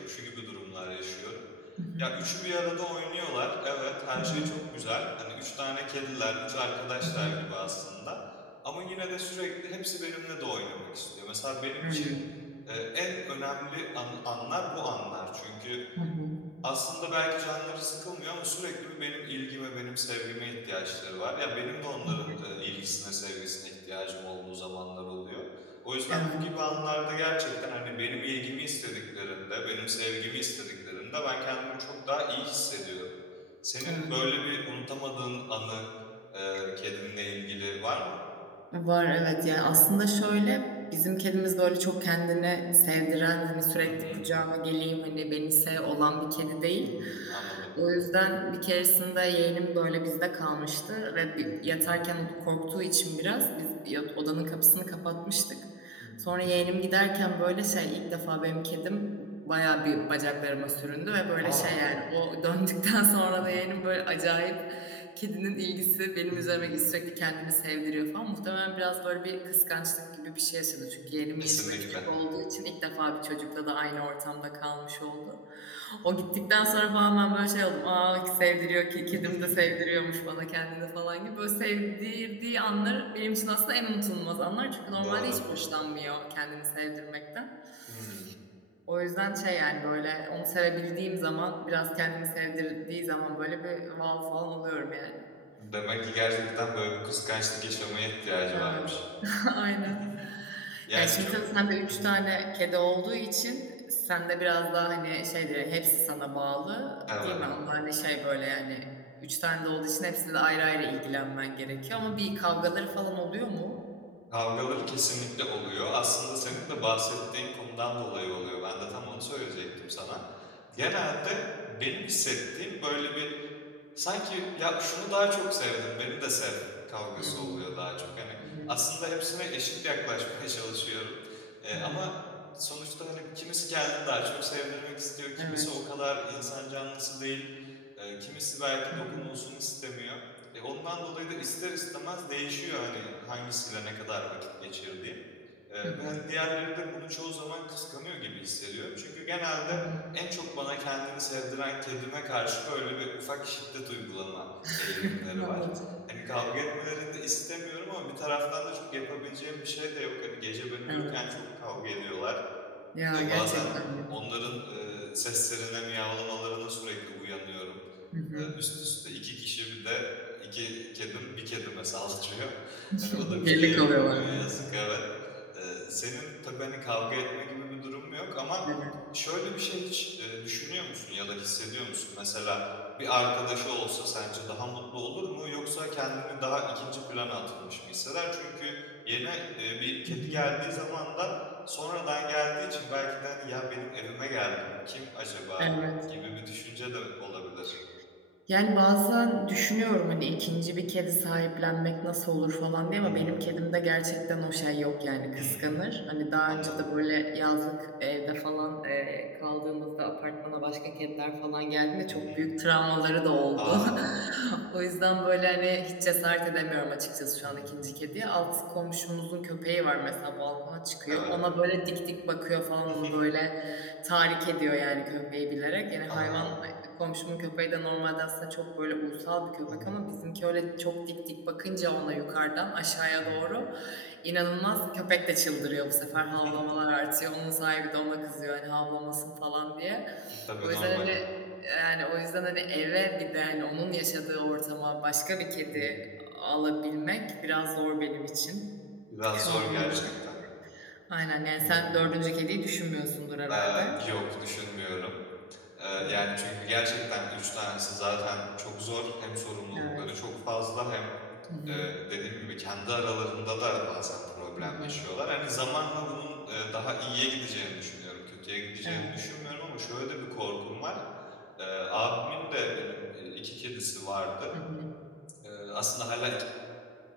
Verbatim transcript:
şu gibi durumlar yaşıyor. Hı hı. Ya, üçü bir arada oynuyorlar. Evet, her Hı şey hı. çok güzel. Hani üç tane kediler, üç Hı arkadaşlar hı. gibi aslında ama yine de sürekli hepsi benimle de oynamak istiyor. Mesela benim için, Hıı. eee, en önemli an anlar bu anlar. Çünkü Hı hı. aslında belki canları sıkılmıyor ama sürekli bir benim ilgime, benim sevgime ihtiyaçları var. Ya, benim de Hı onların, hı. eee, ilgisine, sevgisine ihtiyacım olduğu zamanlar oluyor. O yüzden bu Evet. gibi anlarda gerçekten, hani, benim ilgimi istediklerinde, benim sevgimi istediklerinde ben kendimi çok daha iyi hissediyorum. Senin Evet. böyle bir unutamadığın anı, eee, kedinle ilgili var mı? Var, evet. Yani, aslında şöyle, bizim kedimiz, böyle, çok kendini sevdiren, hani, Hı sürekli hı. kucağıma geleyim, hani, beni sev olan bir kedi değil. Anladım. O yüzden bir keresinde yeğenim, böyle, bizde kalmıştı ve bi yatarken o korktuğu için biraz biz ya odanın kapısını kapatmıştık. Hı hı. Sonra yeğenim giderken, böyle, şey, ilk defa benim kedim bayağı bir bacaklarıma süründü ve, böyle, şey, A! yani, o döndükten sonra da yeğenim, böyle, acayip kedinin ilgisi benim üzerime sürekli kendini sevdiriyor falan. Muhtemelen biraz, böyle, bir kıskançlık gibi bir şey yaşadı. Çünkü yeğenim yeni bir Kesinlikle. çocuk olduğu için ilk defa bir çocukla da aynı ortamda kalmış oldu. O gittikten sonra falan ben, böyle, şey oldum, "A, sevdiriyor ki kedim de sevdiriyormuş bana kendini." falan gibi. Böyle, sevdirdiği anlar benim için aslında en unutulmaz anlar. Çünkü normalde hiç Doğru. hoşlanmıyor kendini sevdirmekten. Hımm. O yüzden şey, yani, böyle, onu sevebildiğim zaman, biraz kendimi sevdirdiği zaman, böyle, bir wow falan oluyorum yani. Demek ki gerçekten böyle bir kıskançlık yaşamaya ihtiyacı Evet. varmış. Aynen. Ya, Yani şimdi çok tabii sende Hı üç hı. tane kedi olduğu için sende biraz daha, hani, şeydir, hepsi sana bağlı, değil mi? Evet. Ama, hani, şey, böyle, yani, üç tane de olduğu için hepsiyle ayrı ayrı ilgilenmen gerekiyor ama bir kavgaları falan oluyor mu? Kavgaları kesinlikle oluyor. Aslında senin de bahsettiğin konudan dolayı oluyor. Ben de tam onu söyleyecektim sana. Genelde benim hissettiğim böyle bir sanki, "Ya, şunu daha çok sevdim, beni de sev." kavgası Hımm. oluyor daha çok. Hani, Hı hı. aslında hepsine eşit yaklaşmaya çalışıyorum, eee, ama Evet. sonuçta, hani, kimisi kendini daha çok sevdirmek istiyor, kimisi o Evet. kadar insan canlısı değil, eee, kimisi Hı belki hı. dokunulsun istemiyor. E, ondan dolayı da ister istemez değişiyor, hani, hangisiyle ne kadar vakit geçirdiğim. Hı Eee, ve, hı. hani, diğerleri de bunu çoğu zaman kıskanıyor gibi hissediyorum. Çünkü Hı genelde hı. en çok bana kendini sevdiren kedime karşı böyle bir ufak şiddet uygulama eğilimleri var. Anladım. Hani, kavga etmelerini de istemiyorum ama bir taraftan da çok yapabileceğim bir şey de yok. Hani, gece ben uyurken Evet. çok kavga ediyorlar. Ya, Eee, bazen gerçekten mi? onların, eee, seslerine, miyavlamalarına sürekli uyanıyorum. Hı Eee, hı. üst üste iki kişi bir de iki kedim bir kedime saldırıyor. Hani, o da bir Birlik şeye oluyorlar bitmiyor yani. yazık, evet. Eee, senin tabii, hani, kavga etme gibi bir durum yok ama Evet. şöyle bir şey hiç, eee, düşünüyor musun ya da hissediyor musun? Mesela bir arkadaşı olsa sence daha mutlu olur mu yoksa kendini daha ikinci plana atılmış mı hisseder? Çünkü yeni, eee, bir Hı kedi hı. geldiği zaman da sonradan geldiği için belki de, hani, "Ya, benim evime geldi, bu kim acaba?" Evet. gibi bir düşünce de olabilir. Yani, bazen düşünüyorum, hani, ikinci bir kedi sahiplenmek nasıl olur falan diye Hı ama benim hı. kedimde gerçekten o şey yok, yani, Hımm. kıskanır. Hani, daha önce de, Anladım. böyle, yazlık evde falan, eee, kaldığımızda apartmana başka kediler falan geldiğinde Hı çok hı. büyük travmaları da oldu. A! O yüzden, böyle, hani, hiç cesaret edemiyorum açıkçası şu Hı an hı. ikinci kediye. Alt komşumuzun köpeği var mesela, balkona çıkıyor. Evet. Ona, böyle, dik dik bakıyor falan, onu, böyle, tahrik ediyor, yani, köpeği bilerek. Yani, hayvan A! komşumun köpeği de normalde aslında çok, böyle, uysal bir Hı köpek hı. ama bizimki öyle çok dik dik bakınca ona yukarıdan aşağıya Hı hı. doğru inanılmaz köpek de çıldırıyor bu sefer, havlamalar artıyor. Onun sahibi de ona kızıyor, hani, havlamasın falan diye. O Tabii, yüzden, normal. hani, yani, o yüzden, hani, eve bir de, hani, onun yaşadığı ortama başka bir Hı hı. kedi alabilmek biraz zor benim için. Biraz Şu zor an gerçekten. Aynen, yani, Hı sen hı. dördüncü kediyi düşünmüyorsundur Eee, herhâlde. yok, düşünmüyorum. Eee, Hıı. yani, çünkü gerçekten üç tanesi zaten çok zor. Hem sorumlulukları Evet. çok fazla hem, Hı hı. eee, dediğim gibi kendi aralarında da bazen Hı problem hı. yaşıyorlar. Hani, zamanla bunun, eee, daha iyiye gideceğini düşünüyorum, kötüye gideceğini Evet. düşünmüyorum ama şöyle de bir korkum var. Eee, abimin de benim, eee, iki kedisi vardı. Hı hı. Eee, aslında hâlâ iki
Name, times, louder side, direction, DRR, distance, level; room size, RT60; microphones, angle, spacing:
voice 1, 0.0-1.7 2.0-12.1 12.7-15.8 16.6-33.1 33.6-35.9 36.3-38.2 44.0-44.2 46.8-47.7 51.4-51.7 56.0-56.3 61.4-61.8 66.3-66.7 71.4-72.0 76.0-76.1 79.2-79.5 84.9-85.4 87.9-88.3 95.6-99.0 100.2-100.3 100.9-101.4 107.1-107.4 111.9-112.1 114.3-123.5 124.0-132.1 132.5-140.2 140.5-145.2 145.7-149.8 150.1-154.5 154.7-155.7 156.1-161.3 161.6-162.4 163.1-163.7 164.1-167.8 168.3-170.0 170.4-178.6 179.1-188.7 189.1-191.3 191.7-195.7 196.1-197.8 203.0-203.3 205.3-205.8 206.5-206.8 212.3-212.4 213.6-214.1 217.4-217.7 221.1-221.4 226.1-226.5 229.7-230.0 233.2-233.4 240.5-241.1 245.7-245.9 249.1-250.4 251.6-251.7 253.5-255.2 255.5-261.1 261.7-274.5 275.4-276.4, left 2 dB, 35° left, -3 dB, 1.9 m, -35 dB
voice 2, 1.8-2.1 4.2-4.5 7.0-7.4 11.8-12.3 16.0-16.4 22.0-22.4 26.1-26.4 33.9-34.1 38.7-71.8 72.1-88.3 88.9-95.2 98.5-98.9 99.2-108.8 109.2-113.8 116.7-116.8 127.2-127.6 128.4-128.7 131.7-132.0 135.4-135.7 139.1-139.2 145.8-146.2 149.9-150.0 154.6-155.7 156.2-156.3 160.9-161.2 162.9-164.1 168.1-168.5 172.9-174.4 178.6-178.9 190.1-190.4 195.6-196.0 197.7-197.8 198.5-226.7 227.0-241.2 241.6-246.0 246.3-248.8 249.3-250.1 250.7-254.0 256.0-256.1 259.7-260.0 261.5-261.9 264.6-264.9 268.8-269.1 274.5-274.8, right 3 dB, 70° right, 6 dB, 0.7 m, -30 dB
13.5 x 8.3 x 3.2 m, 2.4 s
head